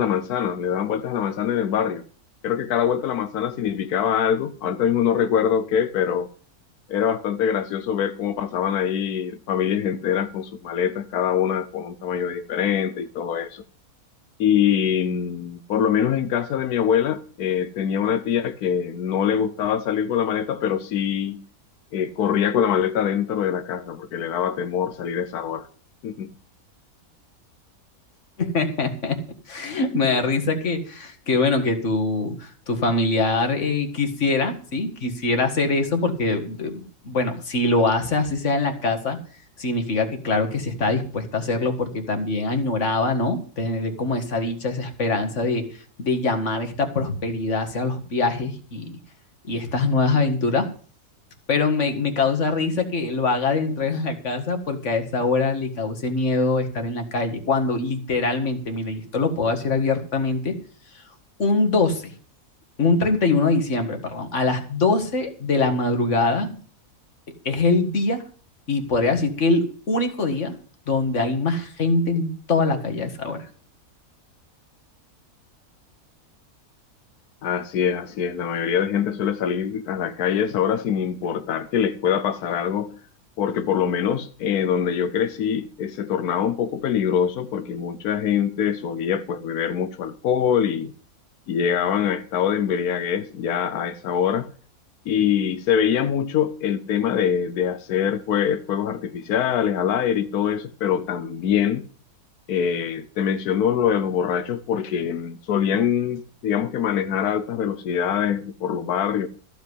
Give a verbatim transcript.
la manzana, le daban vueltas a la manzana en el barrio. Creo que cada vuelta a la manzana significaba algo, ahorita mismo no recuerdo qué, pero era bastante gracioso ver cómo pasaban ahí familias enteras con sus maletas, cada una con un tamaño diferente y todo eso. Y mm, por lo menos en casa de mi abuela eh, tenía una tía que no le gustaba salir con la maleta, pero sí eh, corría con la maleta dentro de la casa porque le daba temor salir a esa hora. Me da risa que, que bueno, que tu, tu familiar eh, quisiera, ¿sí? Quisiera hacer eso porque, eh, bueno, si lo hace así sea en la casa, significa que claro que sí está dispuesta a hacerlo porque también añoraba, ¿no? Tener como esa dicha, esa esperanza de, de llamar esta prosperidad hacia los viajes y, y estas nuevas aventuras. Pero me, me causa risa que lo haga dentro de la casa porque a esa hora le cause miedo estar en la calle. Cuando literalmente, mire, y esto lo puedo decir abiertamente, un doce, un treinta y uno de diciembre, perdón, a las doce de la madrugada es el día, y podría decir que el único día donde hay más gente en toda la calle a esa hora. Así es, así es. La mayoría de gente suele salir a la calle a esa hora sin importar que les pueda pasar algo, porque por lo menos eh, donde yo crecí eh, se tornaba un poco peligroso porque mucha gente solía pues beber mucho alcohol y, y llegaban a estado de embriaguez ya a esa hora. Y se veía mucho el tema de, de hacer fue- fuegos artificiales al aire y todo eso, pero también eh, te menciono lo de los borrachos porque mm, solían, digamos que manejar a altas velocidades por los barrios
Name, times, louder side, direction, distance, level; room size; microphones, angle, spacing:
voice 1, 0.0-2.0 2.4-6.3 6.9-13.6 14.4-21.4 21.9-25.7 26.0-26.3 77.4-83.0 83.4-90.9 91.5-94.5 95.1-101.8 102.5-109.3, left 8 dB, 90° left, 1.3 m, -24 dB
voice 2, 28.4-29.2 29.5-39.2 39.6-45.7 46.0-49.0 49.4-50.7 51.5-60.5 61.4-62.1 62.8-66.6 67.3-68.2 68.7-70.6 70.9-73.5, left 3 dB, 50° left, 2.2 m, -23 dB
14.5 x 5.4 x 9.5 m
omnidirectional pair, 1.6 m